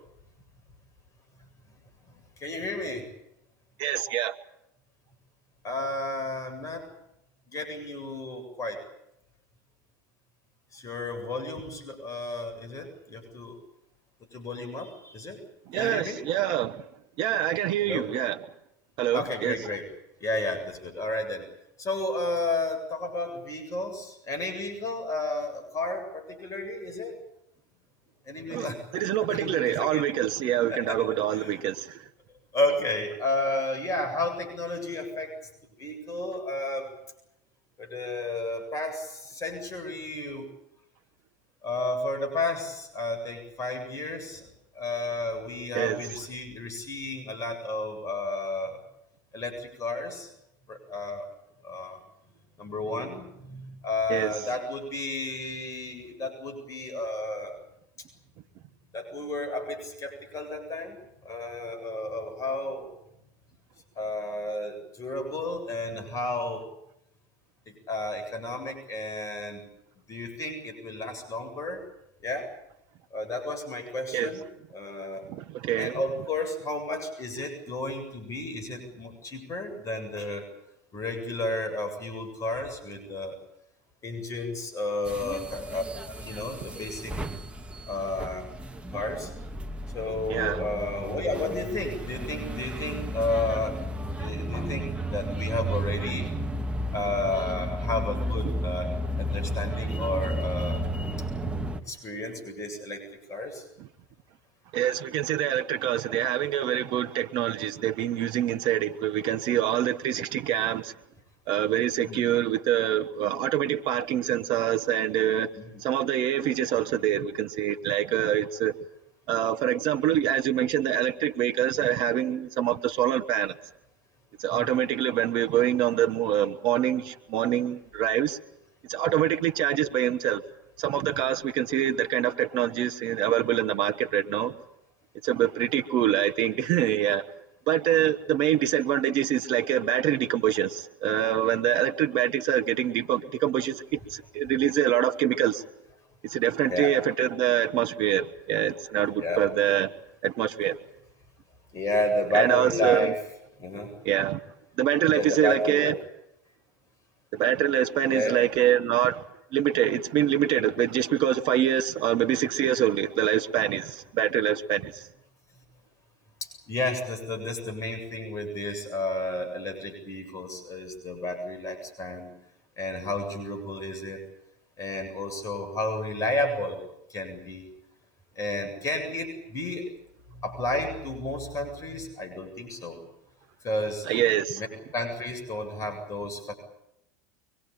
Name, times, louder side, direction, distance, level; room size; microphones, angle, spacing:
voice 1, 2.4-3.1 5.6-6.9 7.5-8.8 10.7-13.6 14.3-15.4 15.7-16.2 17.8-18.1 19.1-19.9 20.2-21.5 21.8-27.2 28.3-28.8 29.3-30.2 30.7-31.6 32.5-35.3 35.8-36.9 37.8-40.5 41.6-44.4 44.7-48.8 49.3-50.3 50.7-51.3 51.6-52.0 52.6-57.6 58.9-61.0 61.2-62.9 64.0-66.7 67.7-69.7 70.1-71.8 72.2-72.5 73.1-74.5 74.7-75.2 75.8-80.5 80.9-83.4 84.0-87.1 87.9-88.5 88.9-89.3 89.9-93.8 94.2-94.8 95.1-96.3 96.9-98.9 99.3-100.8 101.4-101.5 101.9-103.0 103.3-103.6 109.5-109.7 112.0-112.3 115.5-115.8 124.5-124.7 146.7-147.0 149.2-149.4 151.7-153.2 153.6-153.9 155.1-156.0 158.1-158.4 166.4-172.3 172.8-174.2 174.8-176.8 177.1-177.7 178.4-179.8 180.4-183.0 183.6-184.2 184.5-184.7 184.9-186.5, left 2 dB, 30° left, 7.9 m, -32 dB
voice 2, 3.8-4.3 15.7-16.8 17.2-18.4 19.0-19.5 28.5-31.9 45.7-46.0 54.1-54.3 74.1-74.3 75.3-76.0 90.3-90.6 104.7-110.9 111.5-115.5 115.8-118.7 119.3-123.5 124.4-128.4 128.9-130.4 130.8-134.5 135.2-137.2 137.7-143.8 144.1-145.6 146.2-149.9 150.2-150.8 152.3-153.1 154.0-154.4 154.8-155.9 157.3-159.2 159.5-165.0 184.1-184.6, right 11 dB, 50° right, 1.3 m, -25 dB
sound 1, 85.1-101.8, right 1 dB, 10° right, 2.7 m, -33 dB
24.5 x 23.0 x 8.9 m
hypercardioid pair, 80°, 10 cm